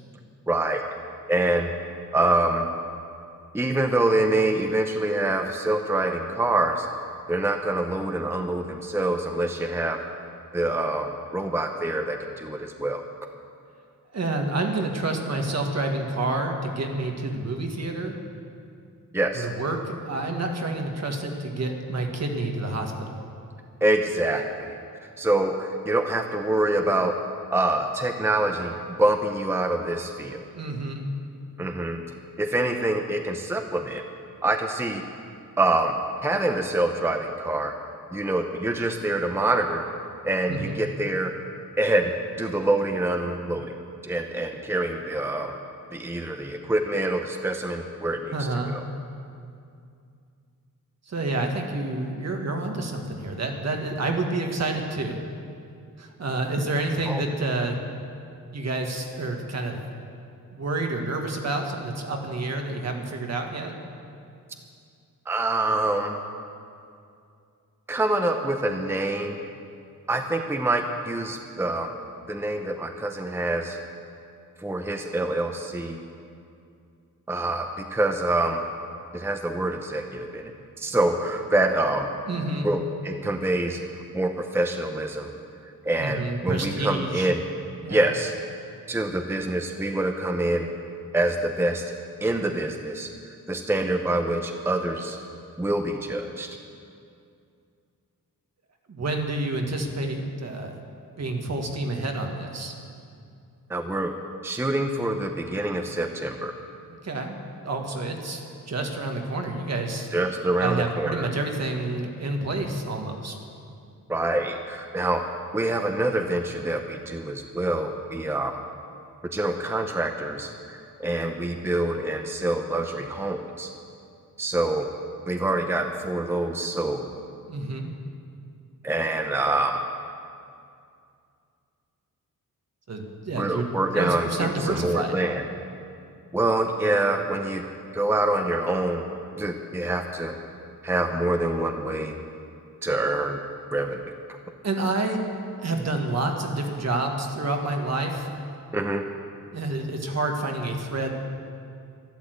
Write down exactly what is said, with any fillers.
Right. And um, even though they may eventually have self-driving cars, they're not going to load and unload themselves unless you have the um, robot there that can do it as well. And I'm going to trust my self-driving car to get me to the movie theater Yes, or to work. I'm not trying to trust it to get my kidney to the hospital. exactly. So you don't have to worry about uh, technology bumping you out of this field. Hmm. hmm If anything, it can supplement. I can see um, having the self-driving car, you know, you're just there to monitor and you get there and do the loading and unloading and, and carrying the, uh, the either the equipment or the specimen where it needs to Uh-huh. go. So yeah, I think you you're you're onto something here. That that I would be excited too. Uh, is there anything Oh, that uh, you guys are kind of worried or nervous about? Something that's up in the air that you haven't figured out yet? um, coming up with a name, I think we might use uh, the name that my cousin has for his L L C uh, because um, it has the word executive in it. So that um, Mm-hmm. well, it conveys more professionalism. And Mm-hmm. when we come Prestige. in, Yeah. yes, to the business, we want to come in as the best in the business, the standard by which others will be judged. When do you anticipate uh, being full steam ahead on this? Now we're shooting for the beginning of September, Okay. Oh, so it's just around the corner. You guys just around probably the have pretty corner. much everything in place almost. Right. Now, we have another venture that we do as well. We uh, we're general contractors and we build and sell luxury homes. So we've already gotten four of those sold. Mm-hmm. And uh, So yeah, we're you working those on sound getting some more diversified. land. Well, yeah, when you go out on your own, th- you have to have more than one way to earn revenue. And I have done lots of different jobs throughout my life, hmm and it, it's hard finding a thread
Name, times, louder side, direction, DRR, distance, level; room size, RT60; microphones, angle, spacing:
voice 1, 0.5-0.9 1.3-1.7 2.1-2.7 3.5-6.9 7.3-10.0 10.5-13.0 19.1-19.5 23.8-24.8 25.2-27.2 27.5-30.5 31.6-32.0 32.4-34.0 34.4-35.0 35.6-37.7 38.1-39.9 40.2-41.3 41.8-42.1 42.4-43.8 44.0-45.6 45.9-48.3 48.7-48.8 57.1-57.2 65.3-66.2 67.9-69.4 70.1-71.9 72.3-73.8 74.6-76.0 77.3-78.6 79.1-82.1 82.6-83.8 84.1-85.3 85.8-87.4 87.9-88.3 88.9-90.7 91.1-91.8 92.2-93.1 93.5-95.2 95.6-96.5 103.7-104.1 104.4-106.6 110.1-111.3 114.1-115.2 115.5-118.6 119.2-123.7 124.4-124.9 125.3-127.1 128.8-129.8 133.4-134.3 134.6-135.4 136.3-137.6 137.9-139.1 139.4-140.4 140.8-142.1 142.8-143.4 143.7-144.1 148.7-149.0, right 1 dB, 5° right, 4 dB, 0.8 m, -26 dB
voice 2, 14.1-18.2 19.3-23.2 30.5-31.1 40.5-40.8 48.3-48.8 51.1-55.2 56.0-57.8 58.5-59.8 60.5-63.8 82.3-82.7 86.0-87.3 87.8-88.1 98.9-100.8 101.2-102.7 107.0-108.4 108.7-110.1 110.6-113.4 127.5-127.9 132.9-135.2 144.6-145.2 145.6-148.3 149.5-151.1, right 2 dB, 50° right, 3 dB, 1.7 m, -28 dB
12.0 x 11.5 x 7.9 m, 2.4 s
wide cardioid pair, 105°, 34 cm